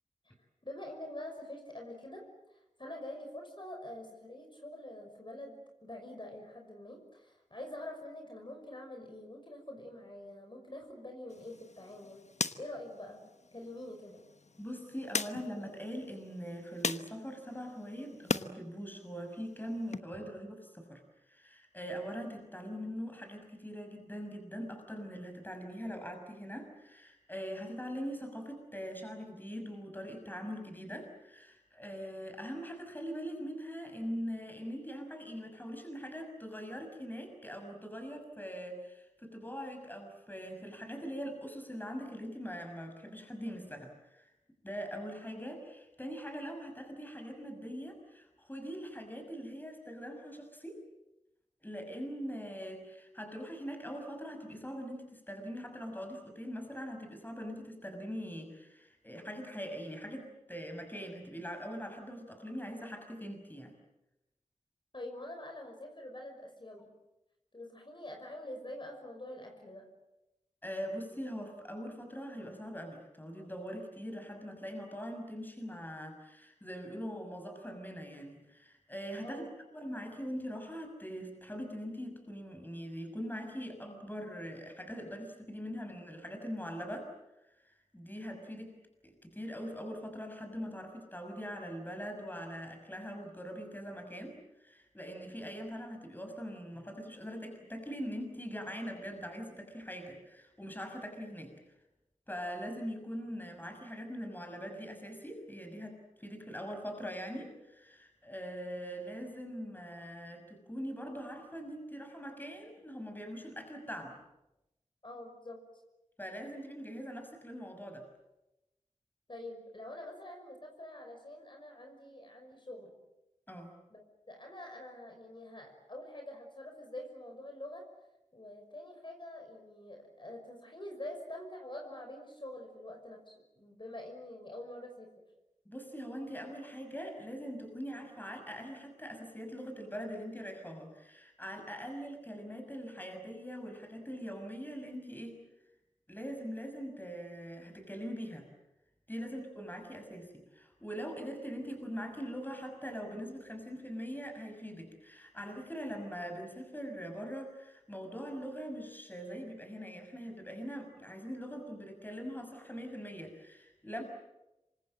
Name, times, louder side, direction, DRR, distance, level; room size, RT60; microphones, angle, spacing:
voice 1, 0.6-2.3 2.8-12.3 12.6-14.2 64.9-66.9 67.5-69.9 79.2-79.5 115.0-115.6 119.3-122.9 123.9-127.9 128.3-135.1 149.2-149.4, left 1 dB, 40° left, 3 dB, 5.9 m, -46 dB
sound 1, 11.3-18.5 18.9-20.0, left 4 dB, 65° left, 1.1 m, -40 dB
voice 2, 14.6-21.0 21.3-44.3 44.6-50.8 51.6-63.7 70.6-87.1 87.6-88.8 89.0-101.6 102.3-114.2 116.2-118.1 123.5-123.7 135.7-145.4 146.1-148.5 149.1-164.0, equal, 15° left, 5 dB, 6.2 m, -42 dB
27.5 x 25.5 x 7.6 m, 0.94 s
wide cardioid pair, 75°, 13 cm